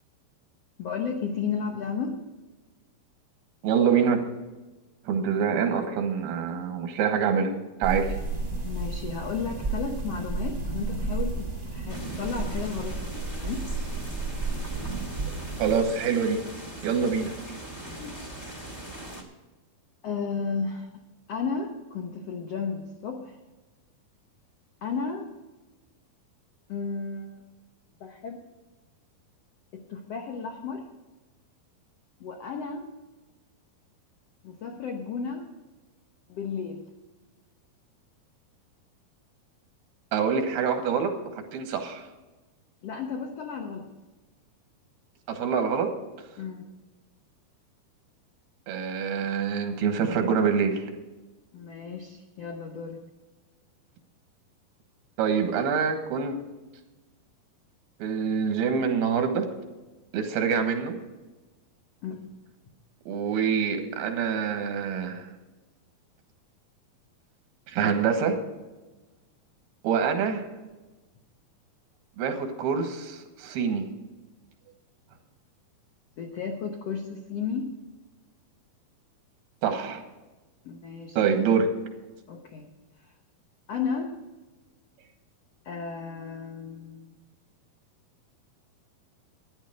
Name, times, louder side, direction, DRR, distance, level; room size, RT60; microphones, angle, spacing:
voice 1, 0.8-2.2 8.6-13.7 17.9-18.3 20.0-21.0 21.3-23.4 24.8-25.3 26.7-27.4 28.0-28.4 29.7-30.8 32.2-32.9 34.4-35.6 36.3-36.8 42.8-43.9 46.4-46.7 51.5-53.0 62.0-62.3 76.2-77.7 80.6-81.3 82.3-82.7 83.7-84.1 85.6-87.2, left 5 dB, 80° left, 3 dB, 1.4 m, -33 dB
voice 2, 3.6-4.2 5.1-8.2 15.6-16.4 16.8-17.3 40.1-41.1 41.5-42.1 45.3-45.9 48.7-50.9 55.2-56.4 58.0-59.5 60.1-61.0 63.1-65.3 67.7-68.4 69.8-70.4 72.2-73.9 79.6-80.0 81.2-81.7, right 6 dB, 85° right, 5 dB, 3.3 m, -25 dB
sound 1, 7.8-15.8, right 3 dB, 50° right, 0.4 m, -32 dB
sound 2, 11.9-19.2, right 1 dB, 15° left, 1.0 m, -41 dB
13.0 x 10.0 x 5.0 m, 1.2 s
omnidirectional pair, 4.4 m